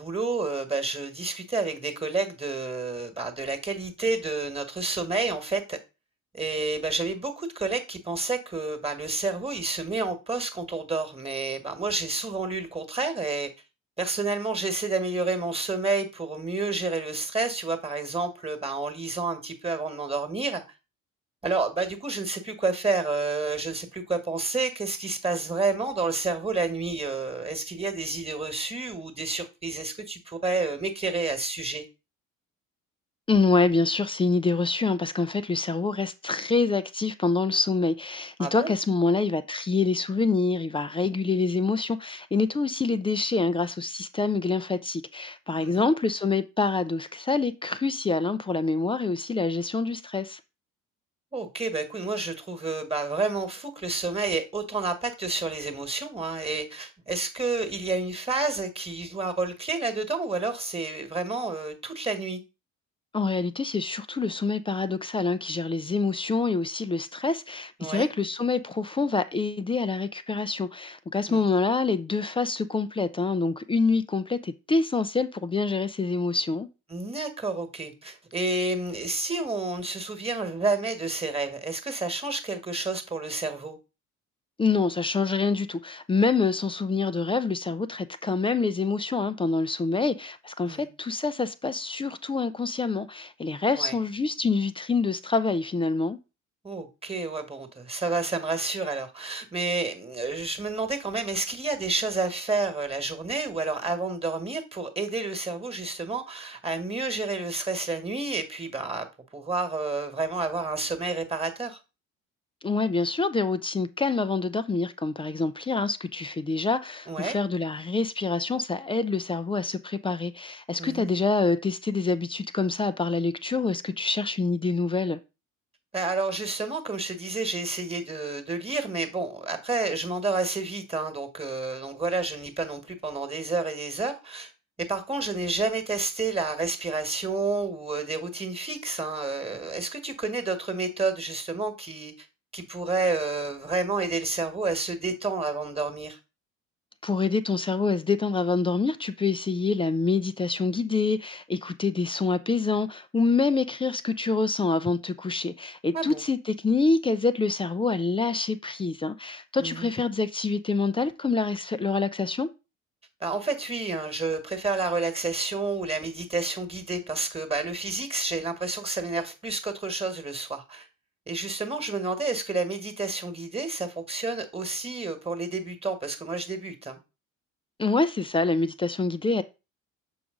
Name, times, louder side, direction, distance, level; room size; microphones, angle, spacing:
voice 1, 0.0-5.8 6.3-13.5 14.0-20.6 21.4-31.8 38.4-38.7 45.6-45.9 51.3-62.4 67.8-68.1 71.3-71.5 76.9-83.8 90.7-90.9 93.7-94.0 96.6-109.1 109.3-111.8 117.1-117.3 120.8-121.1 125.9-134.5 134.9-142.3 142.5-146.2 155.9-156.2 159.6-159.9 163.2-170.9 171.3-177.0, right 3 dB, 15° right, 1.5 m, -30 dB
voice 2, 33.3-50.4 63.1-76.7 84.6-96.2 112.6-125.2 147.0-162.5 177.8-179.4, left 4 dB, 15° left, 0.4 m, -26 dB
7.0 x 4.8 x 3.7 m
figure-of-eight pair, 55°, 41 cm